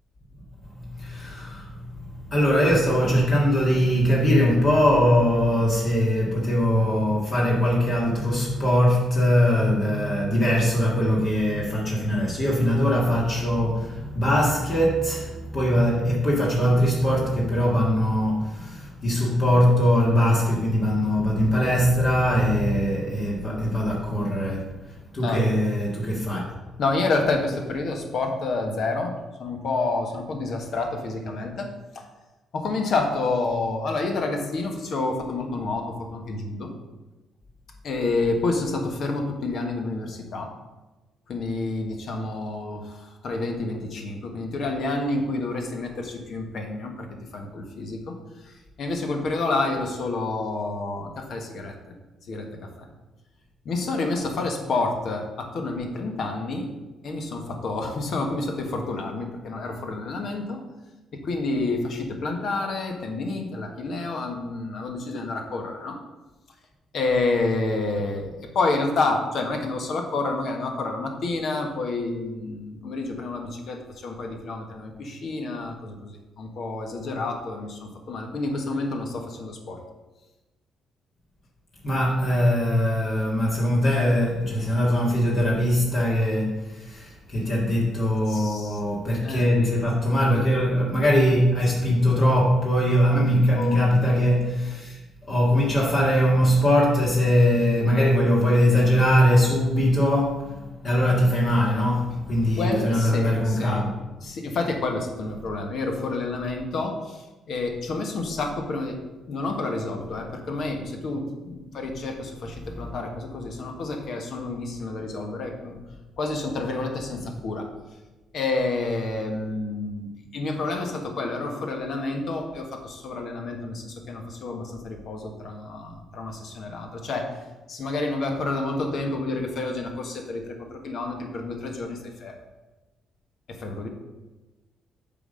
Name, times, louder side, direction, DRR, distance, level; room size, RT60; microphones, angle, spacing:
voice 1, 0.6-26.4 81.8-103.9 112.6-112.8, equal, 45° left, -3 dB, 1.8 m, -21 dB
voice 2, 26.8-32.0 32.5-36.7 37.8-40.5 41.3-47.1 47.3-48.2 48.4-51.7 52.3-52.5 53.6-56.7 57.0-60.6 61.1-66.0 66.9-79.8 88.3-88.8 89.2-89.5 93.6-93.8 102.6-103.8 104.2-109.0 109.3-115.8 116.2-117.7 118.3-127.3 127.7-132.3 133.5-133.9, left 3 dB, 65° left, 3 dB, 1.4 m, -29 dB
7.5 x 4.0 x 6.4 m, 1.1 s
cardioid pair, 90°, 0 cm